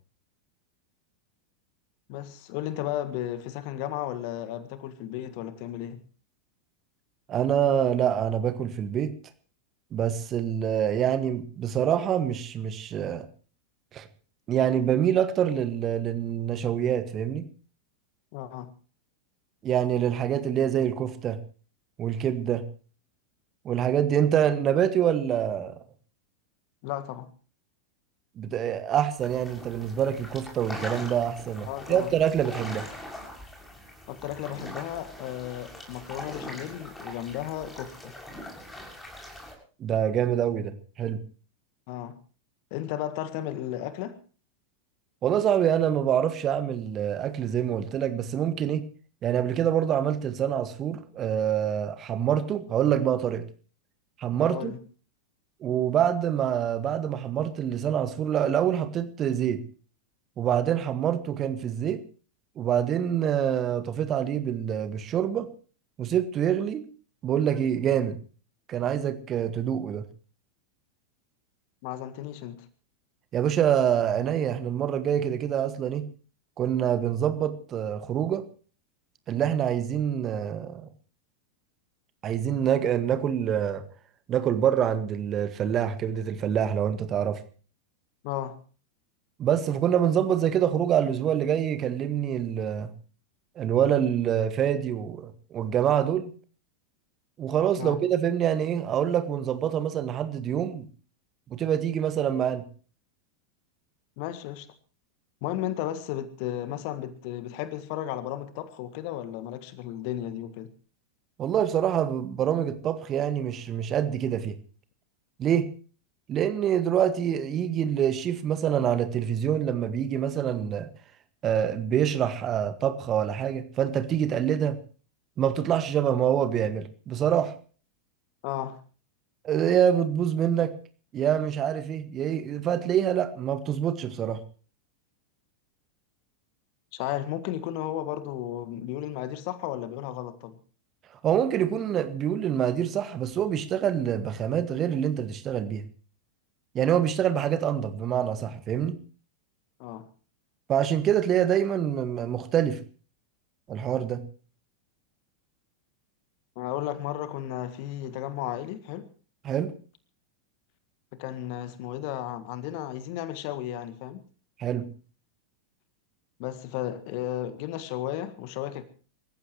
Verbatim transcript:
بس قول لي انت بقى ب... في سكن جامعة ولا بتاكل في البيت ولا بتعمل ايه؟ انا لا انا باكل في البيت. بس ال يعني بصراحة مش مش يعني بميل اكتر لل للنشويات، فاهمني؟ اه. يعني للحاجات اللي هي زي الكفتة والكبدة والحاجات دي. انت نباتي ولا لا طبعا. بت... احسن؟ يعني انت بالنسبة لك الكفتة والكلام ده احسن؟ اه ايه طبعا. اكتر اكلة بتحبها؟ اكتر اكلة بحبها آه مكرونة بشاميل وجنبها كفتة. ده جامد اوي، ده حلو. اه. انت بقى بتعرف تعمل اكلة؟ والله صعب، انا ما بعرفش اعمل آه، اكل زي ما قلت لك، بس ممكن ايه يعني قبل كده برضه عملت لسان عصفور، أه حمرته. هقول لك بقى طريقته. اه حمرته، قول. وبعد ما بعد ما حمرت اللسان عصفور، لا الاول حطيت زيت، وبعدين حمرته كان في الزيت، وبعدين آه، طفيت عليه بال- بالشوربة وسبته يغلي. بقول لك ايه، جامد. كان عايزك آه، تدوقه ده. ما عزمتنيش انت. يا باشا عينيا، احنا المرة الجاية كده كده اصلا ايه، كنا بنظبط آه، خروجه اللي احنا عايزين آه، عايزين ناك- ناكل آه، ناكل بره عند الفلاح، كبدة الفلاح لو انت تعرفه. اه. بس فكنا بنظبط زي كده خروج على الاسبوع اللي جاي. يكلمني ال- الولا الفادي و- والجماعة دول، وخلاص لو اه. كده فهمني يعني ايه اقول لك، ونظبطها مثلا نحدد يوم وتبقى تيجي مثلا معانا. ماشي قشطة. المهم انت بس بت مثلا بت... بتحب تتفرج على برامج طبخ وكده ولا مالكش في الدنيا دي وكده؟ والله بصراحة برامج الطبخ يعني مش مش قد كده فيها. ليه؟ لأن دلوقتي يجي الشيف مثلا على التلفزيون لما بيجي مثلا آه، بيشرح آه، طبخة ولا حاجة، فأنت بتيجي تقلدها، ما بتطلعش شبه ما هو بيعمل بصراحة. اه. آه، يا بتبوظ منك يا مش عارف ايه يا ايه، فتلاقيها لا ما بتظبطش بصراحة. مش عارف، ممكن يكون هو برضو بيقول المقادير صح ولا بيقولها غلط؟ طب. هو ممكن يكون بيقول المقادير صح، بس هو بيشتغل بخامات غير اللي انت بتشتغل بيها. يعني هو بيشتغل بحاجات انضف بمعنى صح، فاهمني؟ اه. فعشان كده تلاقيها دايما م- م- مختلفة الحوار ده. انا اقول لك مره كنا في تجمع عائلي حلو. حلو. فكان اسمه ايه ده، عندنا عايزين نعمل شوي يعني فاهم. حلو. بس فجبنا الشوايه والشوايه كانت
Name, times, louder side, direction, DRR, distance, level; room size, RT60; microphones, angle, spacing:
voice 1, 2.1-6.0 18.3-18.7 26.8-27.3 31.7-32.1 34.1-38.1 41.9-42.2 42.7-44.2 54.4-54.8 71.8-72.6 88.2-88.6 97.8-98.0 104.2-104.7 105.4-110.7 128.4-128.8 136.9-140.6 149.8-150.1 156.5-159.1 161.2-164.2 166.4-168.8, left 12 dB, 45° left, 12 dB, 1.7 m, -34 dB
voice 2, 7.3-9.1 9.9-13.3 13.9-14.1 14.5-17.4 19.6-21.4 22.0-22.7 23.6-25.8 28.4-32.9 39.8-41.2 45.2-48.9 49.2-53.4 54.2-54.8 55.6-59.6 60.4-62.0 62.6-65.5 66.0-66.8 67.2-68.2 68.7-70.1 73.3-76.1 76.6-78.5 79.3-80.9 82.2-83.8 84.3-87.4 89.4-92.9 93.5-96.3 97.4-100.9 101.5-102.7 111.4-114.6 115.4-115.7 116.3-120.9 121.4-124.8 125.4-127.5 129.4-130.8 131.1-134.4 141.2-145.9 146.7-149.0 150.7-152.8 153.7-154.3 159.4-159.7 164.6-164.9, right 9 dB, 30° right, 11 dB, 1.8 m, -26 dB
sound 1, 29.2-39.5, left 1 dB, 10° left, 6.5 m, -42 dB
27.0 x 15.0 x 3.1 m, 0.39 s
figure-of-eight pair, 90°, 0 cm